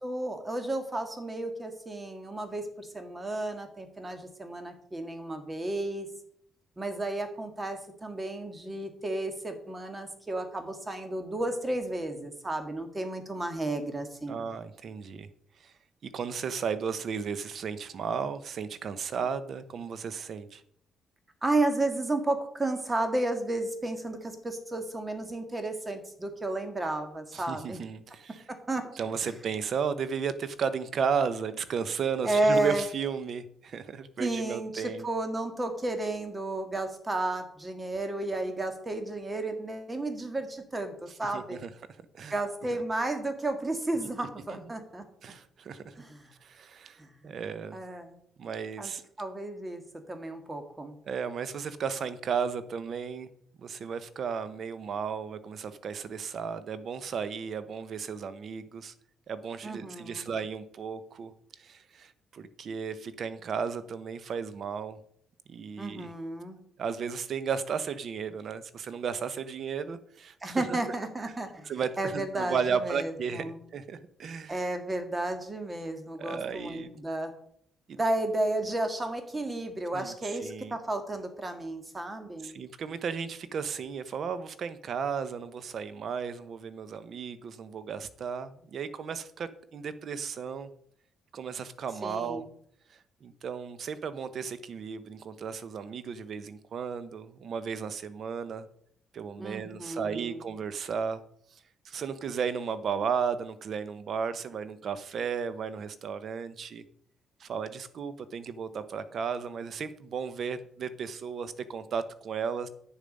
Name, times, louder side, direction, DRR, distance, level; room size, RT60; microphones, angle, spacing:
voice 1, 0.0-6.1 6.8-14.4 21.4-27.8 28.5-28.8 32.2-32.8 34.2-41.6 42.3-45.0 46.0-46.3 47.0-47.3 47.7-48.2 48.8-48.9 49.2-49.8 50.1-50.9 59.6-60.3 65.8-66.6 70.4-71.7 72.0-73.6 74.5-77.3 77.9-82.6 92.0-92.5 99.4-100.4, right 2 dB, 20° right, 7 dB, 1.9 m, -32 dB
voice 2, 14.3-15.3 15.6-15.7 16.0-20.6 27.3-28.4 29.0-35.1 41.3-41.7 42.1-42.4 42.7-42.8 44.5-44.6 45.2-45.9 46.4-47.0 47.2-47.8 48.4-49.0 51.1-53.3 53.6-58.9 59.3-61.3 61.6-65.0 65.5-66.1 66.8-70.8 71.2-71.3 71.6-74.6 76.2-76.9 77.9-78.0 79.9-80.8 82.4-90.7 91.3-92.5 93.2-98.6 99.1-101.2 101.8-106.8 107.4-112.7, right 6 dB, 60° right, 14 dB, 0.9 m, -34 dB
9.1 x 7.1 x 5.3 m, 0.66 s
cardioid pair, 90°, 0 cm